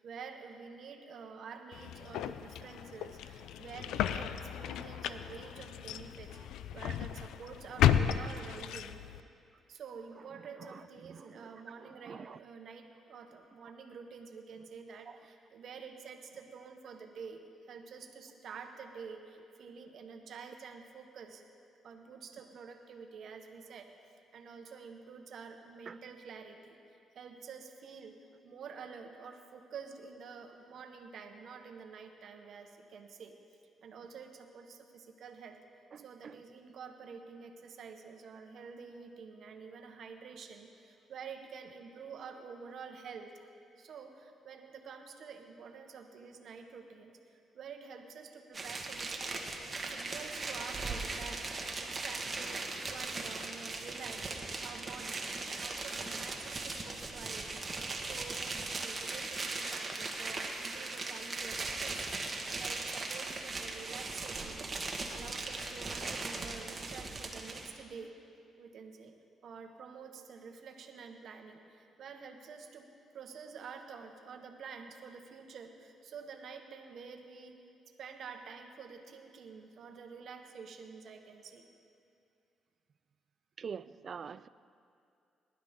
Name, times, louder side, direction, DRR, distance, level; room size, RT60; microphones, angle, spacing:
voice 1, 0.0-6.4 6.7-9.0 9.7-17.4 17.7-21.4 21.8-23.9 24.3-26.8 27.1-28.2 28.4-33.4 33.8-35.6 36.0-43.4 43.8-49.4 49.9-55.2 55.5-64.7 65.1-68.1 68.6-69.1 69.4-72.9 73.1-77.6 77.9-81.7, right 5 dB, 65° right, 5 dB, 1.2 m, -48 dB
sound 1, 1.7-9.2, left 10 dB, 85° left, 0.4 m, -34 dB
voice 2, 10.3-12.4 15.1-15.2 25.9-26.0 35.9-36.4 83.6-84.5, right 6 dB, 45° right, 16 dB, 0.3 m, -46 dB
sound 2, 48.5-67.7, right 3 dB, 30° right, 1.5 m, -39 dB
20.0 x 12.0 x 3.6 m, 2.5 s
cardioid pair, 90°, 0 cm